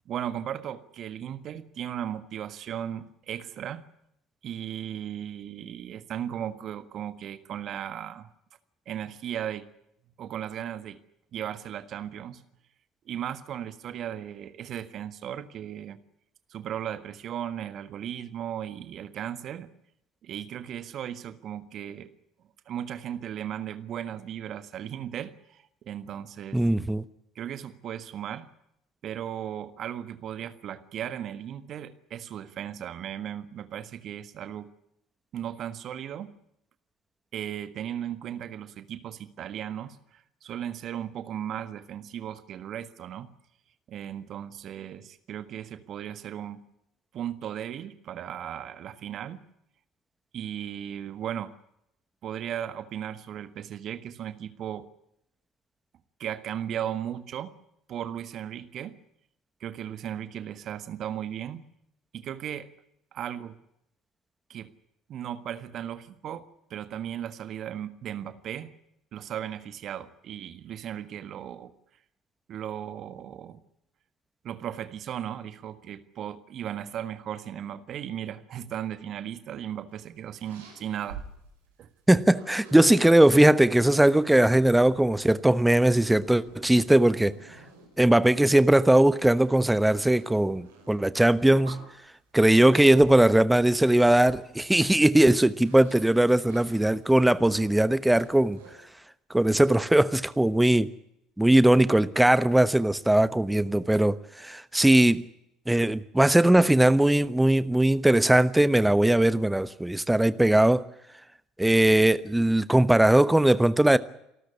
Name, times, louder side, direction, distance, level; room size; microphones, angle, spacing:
voice 1, 0.0-3.8 4.4-8.3 8.8-9.7 10.2-11.0 11.3-12.4 13.0-16.0 16.5-19.7 20.2-22.1 22.7-26.6 27.3-28.5 29.0-34.7 35.3-36.3 37.3-43.3 43.9-46.6 47.1-49.4 50.3-51.5 52.2-54.9 56.2-57.5 57.9-58.9 59.6-61.6 62.1-62.7 63.1-63.6 64.5-64.7 65.1-66.4 66.7-68.7 69.1-71.7 72.5-73.6 74.4-81.2 81.8-81.9 84.3-84.4, right 10 dB, 50° right, 1.5 m, -36 dB
voice 2, 26.5-27.0 82.1-87.3 88.0-91.8 92.3-98.6 99.3-100.9 101.4-105.2 105.7-110.9 111.6-114.0, right 1 dB, 5° right, 1.1 m, -20 dB
sound 1, 79.9-83.1 83.6-88.1 88.6-91.0 91.5-92.0 92.7-94.8 95.2-98.9, right 5 dB, 75° right, 6.2 m, -49 dB
27.5 x 13.5 x 9.8 m
figure-of-eight pair, 60°, 0 cm